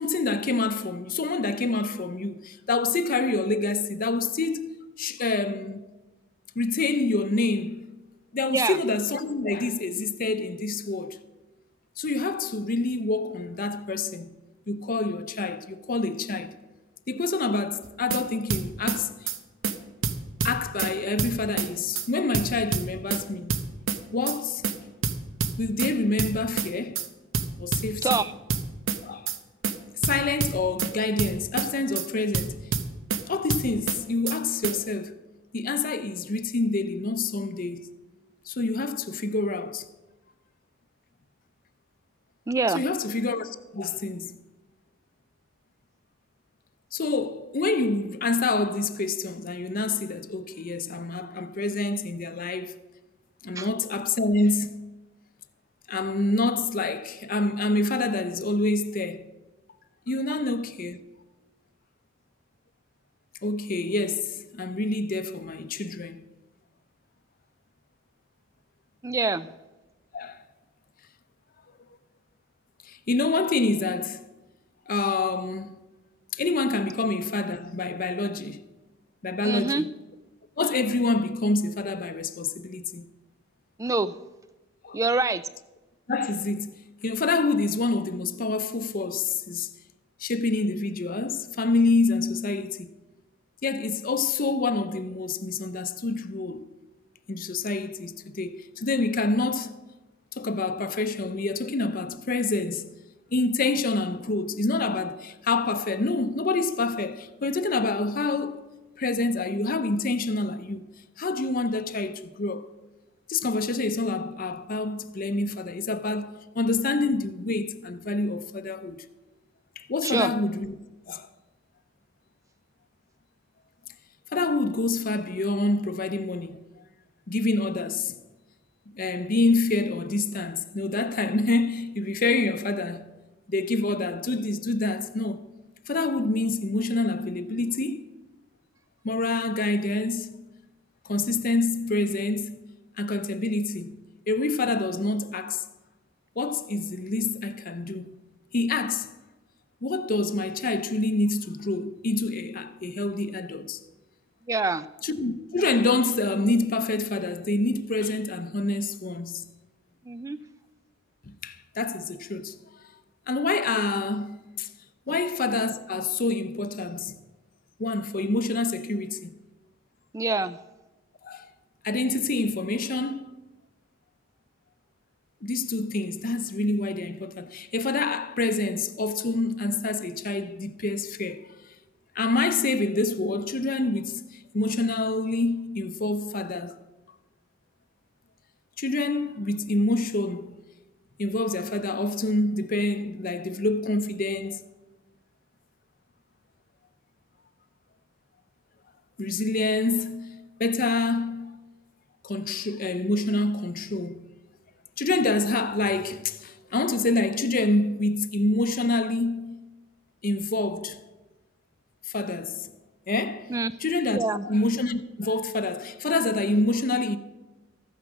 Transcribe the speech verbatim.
something that came out from you, someone that came out from you, that will still carry your legacy, that will still sh- um, retain your name, that will still Yeah. know that something like this existed in this world. So you have to really work on that person you call your child, you call a child. The question about adult thinking asked asked by every father is, when my child remembers me, what will they remember, fear or safety? So, Silence or guidance, absence or present? All these things you ask yourself. The answer is written daily, not some days. So you have to figure out. So you yeah. have to figure out these things. So when you answer all these questions and you now see that, okay, yes, I'm I'm present in their life, I'm not absent, I'm not like I'm I'm a father that is always there. You now know, okay, okay, yes, I'm really there for my children. Yeah. You know, one thing is that um, anyone can become a father by biology, by biology. Mm-hmm. Not everyone becomes a father by responsibility. No, you're right. That is it. You know, fatherhood is one of the most powerful forces shaping individuals, families, and society. Yet it's also one of the most misunderstood role in the societies today. Today we cannot talk about perfection. We are talking about presence, intention, and growth. It's not about how perfect. No, nobody's perfect. But you're talking about how present are you, how intentional are you, how do you want that child to grow. This conversation is not ab- about blaming father. It's about understanding the weight and value of fatherhood. What Sure. fatherhood really Fatherhood goes far beyond providing money, giving others, and being feared or distant. No, that time you be fearing your father, they give order, do this, do that. No. Fatherhood means emotional availability, moral guidance, consistent presence, accountability. A real father does not ask, what is the least I can do? He asks, what does my child truly need to grow into a, a healthy adult? Yeah. Children children don't um, need perfect fathers, they need present and honest ones. Mm-hmm. That is the truth. And why are why fathers are so important? One, for emotional security, Yeah. identity information, these two things, that's really why they're important. A father presence often answers a child's deepest fear. Am I safe in this world? Children with emotionally involved fathers, children with emotion involves their father often depend like develop confidence, resilience, better control, uh, emotional control. Children that have like I want to say like children with emotionally involved fathers. Eh? Mm. Children that Yeah. are emotionally involved fathers, fathers that are emotionally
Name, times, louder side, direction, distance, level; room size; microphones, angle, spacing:
voice 1, 0.0-4.7 5.0-5.8 6.6-7.8 8.3-11.2 12.0-14.4 14.7-16.5 17.1-19.3 20.4-23.5 24.1-24.7 25.6-27.0 27.6-28.1 29.0-29.3 30.0-32.6 33.3-35.2 35.5-37.9 38.5-39.8 42.7-44.4 46.9-52.8 53.4-54.8 55.9-59.3 60.1-61.0 63.4-66.2 70.1-70.4 72.8-74.2 74.9-75.7 76.3-78.6 79.2-79.9 80.6-83.1 84.8-85.0 86.1-86.7 87.0-89.7 90.2-92.9 93.6-96.6 97.3-99.8 100.3-102.9 103.3-108.6 109.0-110.8 111.2-112.7 113.3-119.1 119.8-120.7 121.1-121.3 124.3-126.6 127.3-128.2 128.9-133.1 133.5-135.5 135.9-138.1 139.0-140.4 141.0-142.6 143.0-144.0 144.3-145.6 146.4-148.1 148.5-149.1 149.8-153.8 155.0-159.5 161.2-162.6 163.3-164.7 165.1-167.2 167.8-169.3 171.2-171.5 171.8-173.3 175.4-181.5 182.1-186.8 188.8-190.6 191.2-194.6 199.2-201.6 202.2-204.3 205.0-209.6 210.2-211.0 212.1-212.7 213.1-213.5 213.8-217.2, left 3 dB, 45° left, 0.7 m, -27 dB
sound 1, 17.8-18.2 18.5-19.0 19.3-19.4 19.6-19.8 20.0-20.9 21.2-21.7 21.9-22.1 22.3-23.2 23.5-24.0 24.3-24.4 24.6-24.8 25.0-25.9 26.2-26.7 26.9-27.1 27.3-28.2 28.5-29.0 29.3-29.4 29.6-29.8 30.0-30.9 31.2-31.7 31.9-32.1 32.3-33.2 33.5-34.0 34.3-34.4 34.6-34.8, right 5 dB, 75° right, 0.9 m, -27 dB
voice 2, 42.5-42.8 53.6-53.7 69.0-69.5 79.4-79.8 83.8-84.1 84.9-85.4 120.0-120.3 154.5-154.9 160.1-160.4 165.1-165.2 170.1-170.6 213.5-213.7 214.1-214.4, right 3 dB, 15° right, 0.3 m, -25 dB
14.0 x 9.6 x 6.2 m
head